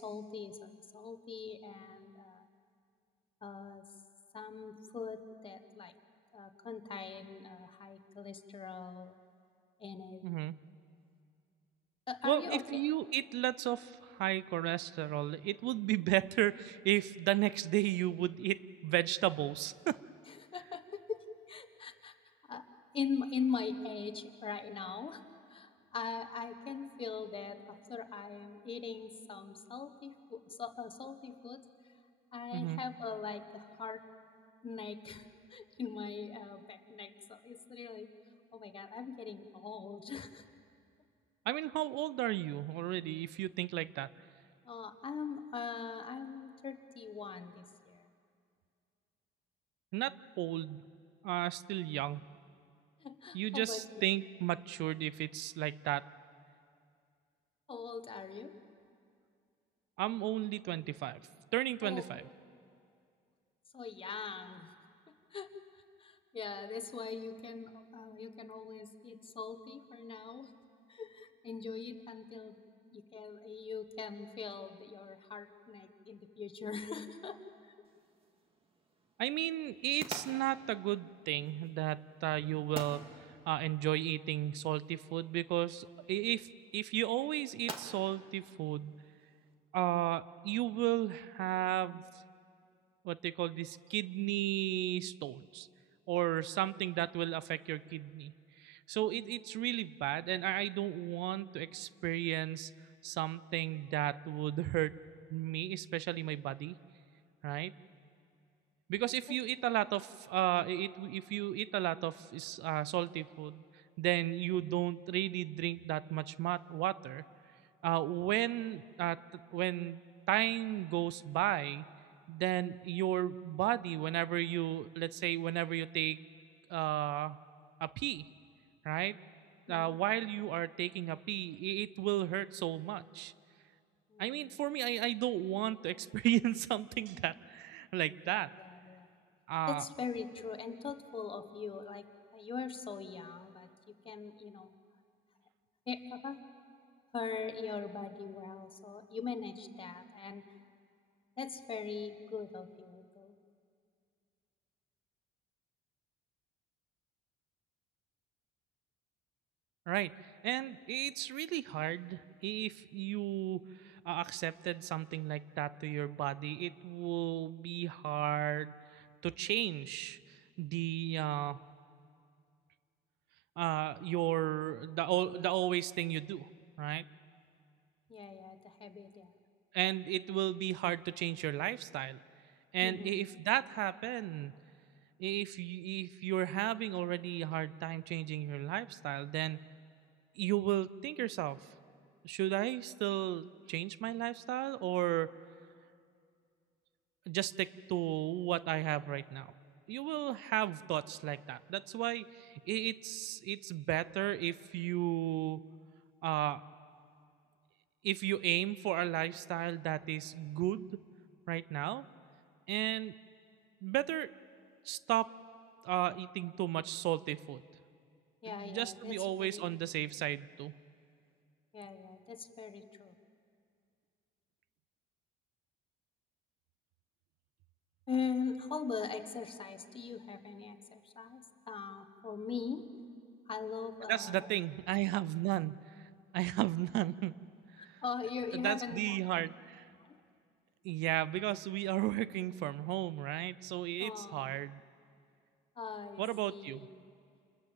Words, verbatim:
salty, so salty and uh, uh, some food that like uh, contain uh, high cholesterol in it. Mhm. Uh, are Well, you if okay? you eat lots of high cholesterol, it would be better if the next day you would eat vegetables. Uh, in in my age right now, I I can feel that after I'm eating some salty food, so, uh, salty food, I Mhm. have a like a hard neck in my uh, back neck. So it's really, oh my god, I'm getting old. I mean, how old are you already if you think like that? uh, I'm uh, I'm thirty-one this year. Not old, uh, still young. You How about just you? think matured if it's like that. How old are you? I'm only twenty-five, turning twenty-five. Oh, so young. Yeah, that's why you can uh, you can always eat salty for now. Enjoy it until you can you can feel the- your heart neck in the future. I mean, it's not a good thing that uh, you will uh, enjoy eating salty food because if if you always eat salty food, uh, you will have what they call this kidney stones or something that will affect your kidney. So it, it's really bad, and I I don't want to experience something that would hurt me, especially my body, right? Because if you That's eat a lot of uh it, if you eat a lot of is- uh, salty food, then you don't really drink that much mat- water. Uh, when uh, t- when time goes by, then your body, whenever you let's say whenever you take uh, a pee, right? Uh, mm, while you are taking a pee, i- it will hurt so much. I mean, mm, for me, I, I don't want to experience something that like that. yeah, yeah. Uh, That's very true and thoughtful of you. Like you are so young, but you can you know he- apa, hurt your body well. So you manage that, and that's very good of you too. Right. And it's really hard if you uh, accepted something like that to your body. It will be hard to change the uh, uh your the al- the always thing you do, right? Yeah, yeah, the habit, yeah. And it will be hard to change your lifestyle. And Mm-hmm. if that happen, if you, if you're having already a hard time changing your lifestyle, then you will think yourself, should I still change my lifestyle or just stick to what I have right now? You will have thoughts like that. That's why it's it's better if you uh if you aim for a lifestyle that is good right now, and better stop uh, eating too much salty food Yeah, yeah, just to be that's always on very, the safe side too. yeah, yeah, that's very true. And how about exercise? Do you have any exercise? Uh, for me, I love. That's the Uh, thing. I have none. I have none. oh, you you That's haven't the done hard. any. Yeah, because we are working from home, right? So it's Oh, hard. I What about you? see.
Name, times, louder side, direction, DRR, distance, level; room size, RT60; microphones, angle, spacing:
voice 1, 0.0-2.5 3.4-3.8 4.3-5.9 6.3-9.2 9.8-10.2 12.1-12.6 20.3-21.2 21.5-22.1 22.5-22.6 22.9-25.2 25.5-27.6 27.9-31.6 32.3-34.0 34.6-38.1 38.5-40.4 44.6-48.1 53.0-53.8 57.7-58.5 61.8-62.0 63.7-64.7 65.3-65.5 65.7-70.5 70.9-72.6 72.9-77.4 99.0-99.3 129.7-129.9 134.1-134.4 138.2-139.1 139.7-142.0 142.3-143.7 144.0-144.7 145.9-146.4 147.1-150.4 151.4-153.3 178.1-179.3 182.8-183.2 218.4-219.6 221.7-223.1 228.1-232.9 233.5-234.5 237.8-239.2 240.0-240.2 242.1-242.5 244.0-244.5 245.8-246.9, left 6 dB, 30° left, 9 dB, 1.4 m, -42 dB
voice 2, 10.2-10.6 12.2-20.0 32.5-32.8 41.5-44.1 49.9-50.8 51.2-52.2 53.3-56.1 60.0-61.2 61.5-62.2 79.2-83.0 83.5-86.5 86.7-88.9 89.7-92.0 93.0-95.7 96.1-98.3 98.6-102.7 103.0-105.0 105.3-106.7 107.4-107.7 108.9-113.6 114.0-117.2 117.8-119.2 119.5-120.0 120.3-121.9 122.3-126.2 126.7-127.4 127.8-128.3 128.8-129.2 129.7-133.3 134.2-138.5 139.5-139.9 159.9-160.1 160.4-170.2 170.6-171.6 173.6-176.5 176.8-177.1 179.7-182.2 182.7-184.5 185.2-189.7 190.4-191.6 192.2-195.3 197.3-199.5 199.9-205.6 206.2-206.6 208.0-210.9 211.5-212.0 212.7-213.1 213.8-214.3 214.9-215.3 215.8-217.6 218.5-220.8 234.1-235.8 236.3-237.3 237.8-238.0 238.5-239.8 240.8-244.8 246.2-246.9, right 16 dB, 90° right, 19 dB, 0.5 m, -34 dB
Magnet on refrigerator, 77.8-89.5, right 3 dB, 35° right, 2.0 m, -50 dB
28.0 x 21.0 x 7.3 m, 2.3 s
cardioid pair, 110°, 17 cm